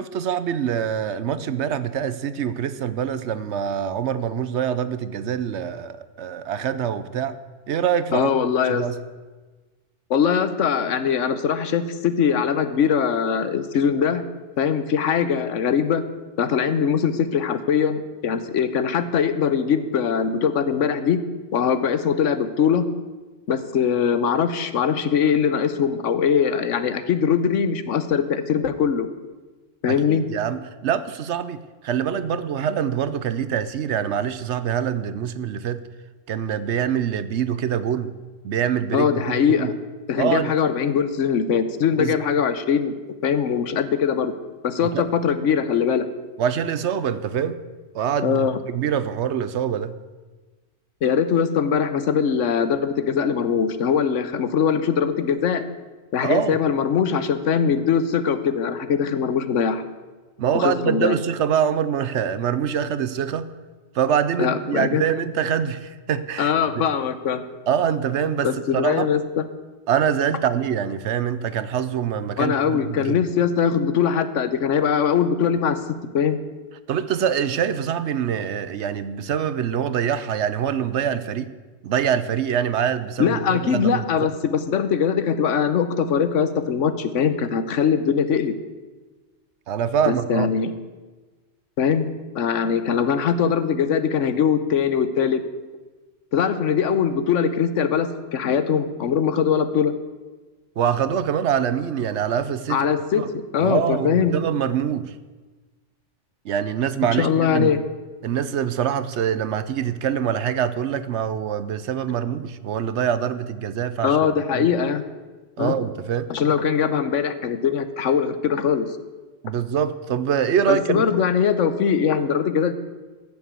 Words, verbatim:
شفت صاحبي ال- الماتش امبارح بتاع السيتي وكريستال بالاس لما عمر مرموش ضيع ضربة الجزاء اللي آه، اخدها وبتاع. ايه رأيك في اه والله الماتش يا ده اسطى. اصلا؟ والله يا اسطى يعني انا بصراحه شايف السيتي علامه كبيره السيزون ده. فاهم؟ في حاجه غريبه. ده طالعين بالموسم صفري حرفيا. يعني س- كان حتى يقدر يجيب البطوله بتاعت امبارح دي وهيبقى اسمه طلع ببطوله. بس آه، معرفش معرفش في ايه اللي ناقصهم او ايه. يعني اكيد رودري مش مؤثر التاثير ده كله. اكيد فاهمني؟ يا عم. لا بص يا صاحبي، خلي بالك برضو هالاند برضو كان ليه تأثير. يعني معلش يا صاحبي، هالاند الموسم اللي فات كان بيعمل بايده كده جون، بيعمل اه، دي برجله كده حقيقه. جون. ده كان جايب اه. حاجه و40 جول السيزون اللي فات. السيزون ده جايب بز- حاجه و20. فاهم؟ ومش قد كده برضه، بس هو اتصاب فتره كبيره، خلي بالك. وعشان الإصابة أنت فاهم، وقعد فترة اه. كبيرة في حوار الإصابة ده. يا ريته يا اسطى امبارح ما ساب ال- ضربه الجزاء لمرموش. ده هو اللي خ- المفروض هو اللي بيشوط ضربات الجزاء. راح جاي سايبها اه. لمرموش عشان فاهم يديله الثقه وكده. راح جاي داخل مرموش مضيعها ما هو بعد ما وخسروا اداله امبارح. الثقة بقى عمر مر- مرموش أخد الثقة، فبعدين لا يعني فاهم فجاه. انت خد. اه، فاهمك فاهم. اه انت فاهم، بس بس فاهم يا بصراحة اسطى. انا زعلت عليه. يعني فاهم انت، كان حظه ما ما كانش وانا قوي حلو كان كده. نفسي يا اسطى ياخد بطوله. حتى دي كان هيبقى اول بطوله ليه مع السيتي. فاهم؟ طب انت سا- شايف يا صاحبي ان يعني بسبب اللي هو ضيعها، يعني هو اللي مضيع الفريق، ضيع الفريق يعني معاه بسبب ان لا هو ضيع اكيد ضربة لا. بس الجزاء. بس ضربه الجزاء دي كانت هتبقى نقطه فارقه يا اسطى في الماتش. فاهم؟ كانت هتخلي الدنيا تقلب. انا فاهمك بس اه. يعني فاهم. آه يعني كان لو كان حتى هو ضربه الجزاء دي كان هيجيبوا التاني والتالت. انت تعرف ان دي اول بطوله لكريستيان بالاس في حياتهم؟ عمرهم ما خدوا ولا بطوله. واخدوها كمان على مين؟ يعني على قفا السيتي. على السيتي. اه، اه، ففاهم. وبسبب مرموش. يعني الناس ان شاء معلش الله يعني. يعني. الناس بصراحة بس لما هتيجي تتكلم ولا حاجة هتقول لك ما هو بسبب مرموش، هو اللي ضيع ضربة الجزاء فعشان اه، دي كده. حقيقه. اه اه. انت فاهم. عشان لو كان جابها امبارح كانت الدنيا هتتحول غير كده خالص. بالظبط. طب ايه رأيك بس كان برضه في... يعني هي توفيق. يعني ضربات الجزاء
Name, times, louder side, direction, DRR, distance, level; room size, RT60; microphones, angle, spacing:
voice 1, 0.0-7.4 7.7-9.0 29.9-35.8 36.3-38.1 38.4-39.7 40.2-40.5 42.0-42.1 44.8-45.0 46.4-47.6 47.9-49.9 56.2-56.6 60.4-63.5 63.9-66.9 67.7-69.1 69.9-73.2 76.9-81.5 81.8-84.3 89.7-90.5 100.8-102.9 103.1-103.3 103.6-105.1 106.4-107.7 108.2-114.2 114.6-114.7 115.6-116.3 119.4-121.0, right 8 dB, 70° right, 14 dB, 1.0 m, -24 dB
voice 2, 8.1-8.9 10.1-14.2 14.6-16.1 16.4-21.2 21.5-22.9 23.5-29.1 29.8-30.2 38.9-39.7 40.1-42.9 43.2-44.3 44.6-46.1 48.2-48.6 51.0-55.6 56.1-59.8 60.5-61.1 64.4-65.0 66.4-67.4 68.4-69.4 72.4-75.8 76.1-76.4 83.2-88.5 90.1-90.7 91.8-95.4 96.3-99.9 102.7-103.3 103.5-104.3 107.2-107.8 114.0-115.0 115.6-115.8 116.3-118.9 120.7-122.7, left 7 dB, 80° left, 12 dB, 1.2 m, -21 dB
14.5 x 6.9 x 8.1 m, 1.3 s
omnidirectional pair, 1.3 m